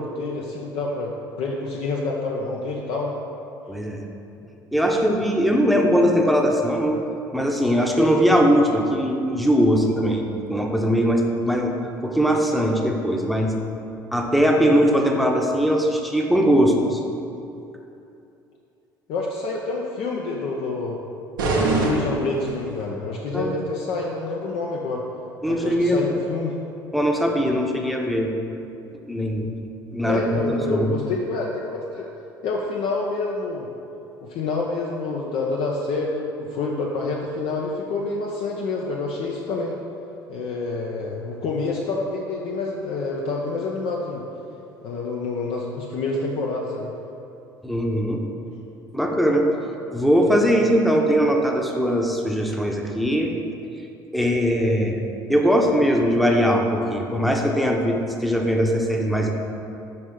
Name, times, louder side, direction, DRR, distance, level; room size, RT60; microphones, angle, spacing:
voice 1, 0.0-3.2 19.1-21.0 21.6-25.0 25.5-26.6 30.0-32.1 32.4-33.7 34.2-39.7 40.3-44.2 44.8-46.9, left 3 dB, 60° left, -1 dB, 0.6 m, -28 dB
voice 2, 3.7-4.0 4.7-7.0 7.3-10.2 10.5-11.7 12.0-13.5 14.1-17.1 23.3-23.6 25.4-26.1 26.9-28.3 29.1-29.5 29.9-30.9 47.6-48.2 48.9-49.5 49.9-53.3 54.1-55.0 55.3-59.3, equal, ahead, 1 dB, 0.8 m, -20 dB
sound 1, 21.4-22.9, right 2 dB, 80° right, 0.8 m, -23 dB
5.8 x 5.0 x 3.8 m, 2.8 s
hypercardioid pair, 60°, 11 cm